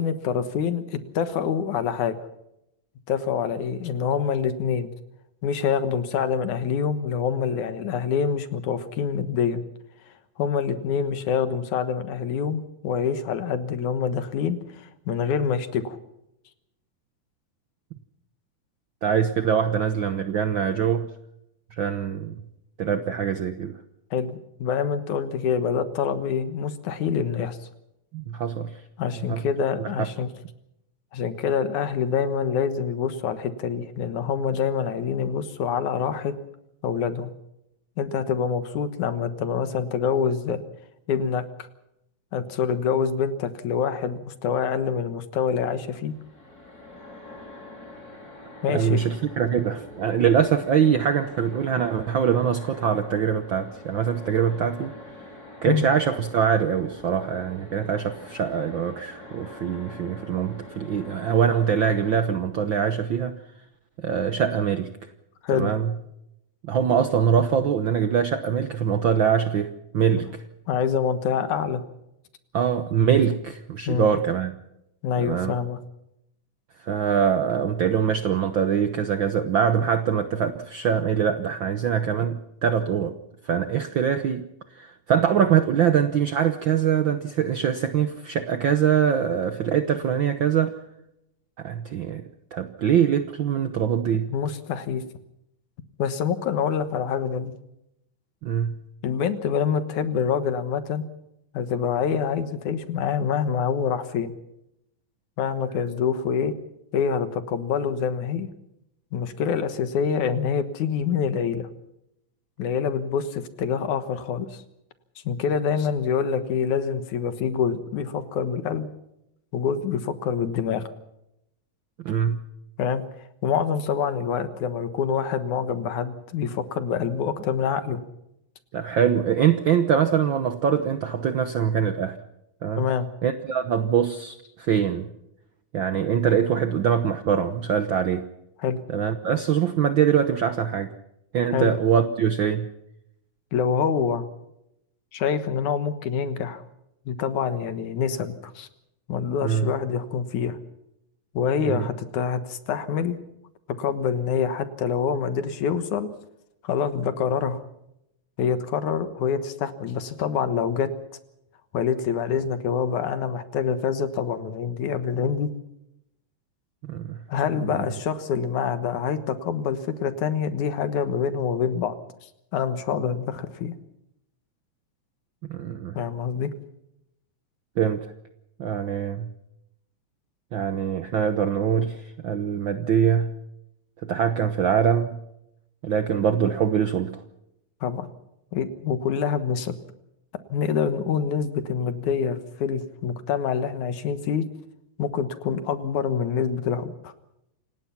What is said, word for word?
الطرفين اتفقوا على حاجة. اتفقوا على ايه؟ ان هما الاتنين مش هياخدوا مساعدة من اهليهم، لو هما اللي يعني الاهلين مش متوافقين ماديا، هما الاتنين مش هياخدوا مساعدة من اهليهم وهيعيشوا على قد اللي هما داخلين من غير ما يشتكوا. انت عايز كده واحدة نازلة من الجنة يا جو عشان تلبي حاجة زي كده؟ حلو بقى، ما انت قلت كده يبقى ده الطلب ايه؟ مستحيل انه يحصل. حصل. عشان حصل كده عندك حق. عشان عشان كده الأهل دايما لازم يبصوا على الحتة دي، لأن هما دايما عايزين يبصوا على راحة أولادهم. أنت هتبقى مبسوط لما تبقى مثلا تجوز ابنك، سوري تجوز بنتك لواحد مستواه أقل من المستوى اللي عايشة فيه؟ يعني ماشي. مش الفكرة كده، يعني للأسف أي حاجة أنت بتقولها أنا بحاول إن أنا أسقطها على التجربة بتاعتي. يعني مثلا في التجربة بتاعتي كانتش مم. عايشة في مستوى عالي أوي الصراحة، يعني كانت عايشة في شقة إيجار، وفي في في المنطقة في الإيه، أو أنا قلت لها أجيب لها في المنطقة اللي هي عايشة فيها آه، شقة ملك. حلو. تمام. هم أصلا رفضوا إن أنا أجيب لها شقة ملك في المنطقة اللي هي عايشة فيها ملك. عايزة منطقة أعلى. أه ملك مش إيجار مم. كمان. أيوة تمام. فاهمة. فقمت قايل لهم ماشي، طب المنطقة دي كذا كذا، بعد ما حتى ما اتفقت في الشقة قال لي لا ده احنا عايزينها كمان تلات أوض. فأنا اختلافي، فأنت عمرك ما هتقول لها ده أنت مش عارف كذا، ده أنت ساكنين في شقة كذا في الحتة الفلانية كذا. أنت طب ليه ليه تطلب مني الطلبات دي؟ مستحيل. بس ممكن أقول لك على حاجة تانية. مم. البنت لما تحب الراجل عامة هتبقى هي عايزة تعيش معاه مهما هو راح فين، مهما كانت ظروفه ايه، هي هتتقبله زي ما هي. المشكلة الأساسية إن هي بتيجي من العيلة، العيلة بتبص في اتجاه آخر خالص. عشان كده دايما بيقولك ايه، لازم في- يبقى في جزء بيفكر بالقلب وجزء بيفكر بالدماغ. مم. فاهم؟ ومعظم طبعا الوقت لما بيكون واحد معجب بحد بيفكر بقلبه أكتر من عقله. طب حلو، انت انت مثلا ولنفترض انت حطيت نفسك مكان الاهل. تمام. تمام. انت هتبص فين؟ يعني انت لقيت واحد قدامك محترم وسألت عليه. حلو. تمام، بس الظروف المادية دلوقتي مش احسن حاجة. انت حلو. what do you say؟ لو هو شايف إن هو ممكن ينجح، دي طبعا يعني نسب مقدرش مم. الواحد يحكم فيها، وهي مم. هتت- هتستحمل وتتقبل إن هي حتى لو هو مقدرش يوصل، خلاص ده قرارها، هي تقرر وهي تستحمل. بس طبعا لو جت وقالت لي بعد إذنك يا بابا أنا محتاجة كذا، طبعا من عندي قبل عندي، مم. هل بقى مم. الشخص اللي معاه ده هيتقبل فكرة تانية؟ دي حاجة ما بينهم وبين بعض، أنا مش هقدر أتدخل فيها. مم. فاهم قصدي؟ فهمتك. يعني يعني احنا نقدر نقول المادية تتحكم في العالم، ولكن برضو الحب له سلطة. طبعا. وكلها بنسب. نقدر نقول نسبة المادية في المجتمع اللي احنا عايشين فيه ممكن تكون أكبر من نسبة الحب.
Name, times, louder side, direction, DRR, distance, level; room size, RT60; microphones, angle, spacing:
voice 1, 0.0-2.2 3.1-4.9 5.4-9.6 10.4-16.0 24.1-27.6 29.0-30.3 31.1-36.3 36.8-37.3 38.0-40.6 41.1-41.7 42.3-46.2 48.6-49.0 55.6-55.9 65.4-65.7 70.2-70.3 70.7-71.8 73.9-74.2 75.0-75.8 94.3-95.0 96.0-97.6 99.0-101.1 101.5-104.3 105.4-106.5 106.9-108.5 109.1-111.7 112.6-114.6 115.3-118.9 119.5-120.9 122.8-123.0 123.4-128.0 132.8-133.1 138.6-138.8 141.5-141.7 143.5-144.2 145.1-146.6 147.1-148.7 149.1-150.6 151.3-153.2 153.7-156.1 156.6-157.6 158.4-160.9 161.7-165.5 167.3-172.0 172.2-173.7 176.0-176.5 187.8-188.1 188.5-189.7 190.5-194.5 195.0-197.1, left 7 dB, 75° left, 11 dB, 2.8 m, -26 dB
voice 2, 19.0-21.1 21.7-22.4 22.8-23.8 28.1-28.8 29.3-29.5 29.8-30.1 48.7-54.9 55.6-63.4 64.0-64.9 65.5-66.0 66.6-70.3 72.5-74.5 75.2-75.5 76.8-83.2 83.4-90.7 91.6-92.2 92.5-94.3 98.4-98.8 122.0-122.4 128.7-132.2 132.6-132.9 133.2-135.1 135.7-138.3 138.9-140.9 141.3-142.7 149.4-149.7 151.6-151.9 166.8-167.2 167.7-167.9 175.5-176.0 177.8-178.1 178.6-179.3 180.5-183.3 184.0-185.2 185.8-187.2, right 8 dB, 80° right, 9 dB, 1.0 m, -23 dB
sound 1, 45.9-62.2, left 1 dB, 30° left, 4.6 m, -44 dB
28.0 x 17.5 x 5.9 m, 0.82 s
omnidirectional pair, 3.6 m